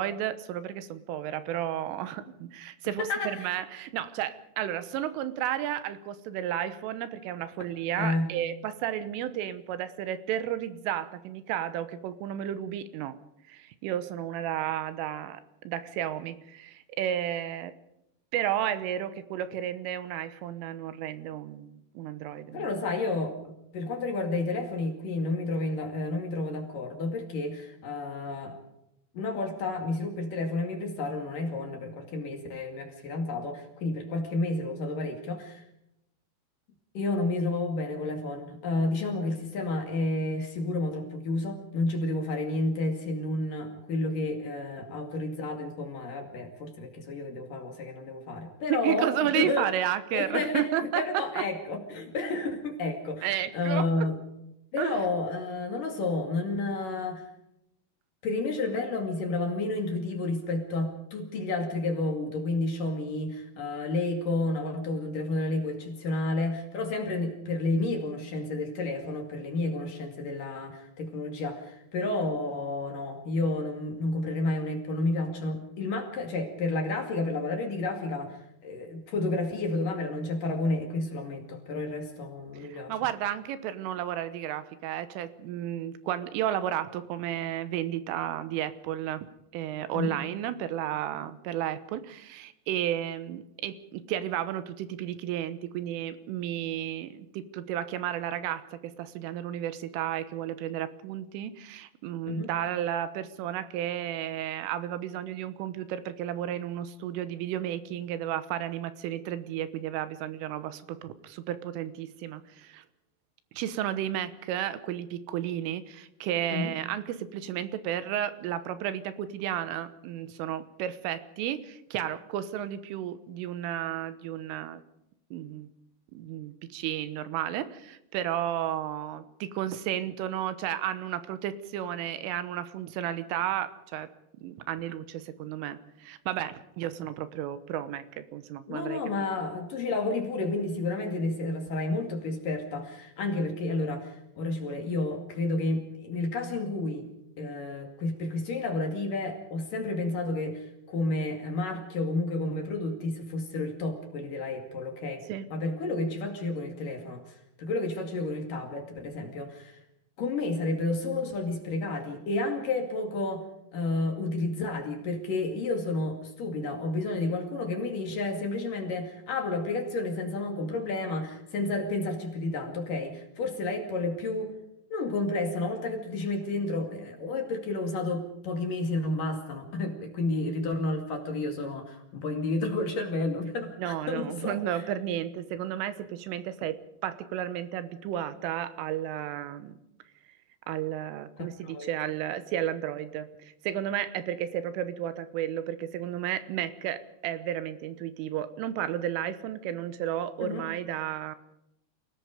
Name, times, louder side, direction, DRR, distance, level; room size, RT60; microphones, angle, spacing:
voice 1, 0.0-13.2 13.5-17.7 18.3-22.7 48.7-51.4 53.2-54.1 54.8-55.0 82.6-89.3 89.5-112.9 113.5-124.8 125.3-125.7 126.1-134.1 134.4-139.0 155.3-155.5 183.8-189.8 190.7-201.4, right 11 dB, 85° right, 13 dB, 3.6 m, -33 dB
voice 2, 3.0-3.5 8.0-8.3 22.5-28.6 29.1-35.6 37.0-49.1 49.3-49.6 50.1-50.7 51.0-54.2 54.7-57.3 58.2-82.9 89.9-90.1 102.3-102.5 116.5-116.7 138.7-147.1 147.4-155.2 155.5-159.8 160.2-163.4 163.7-174.5 174.9-184.8 191.4-191.9 200.4-200.6, left 2 dB, 50° left, 3 dB, 3.4 m, -31 dB
28.0 x 18.5 x 5.1 m, 0.82 s
omnidirectional pair, 5.6 m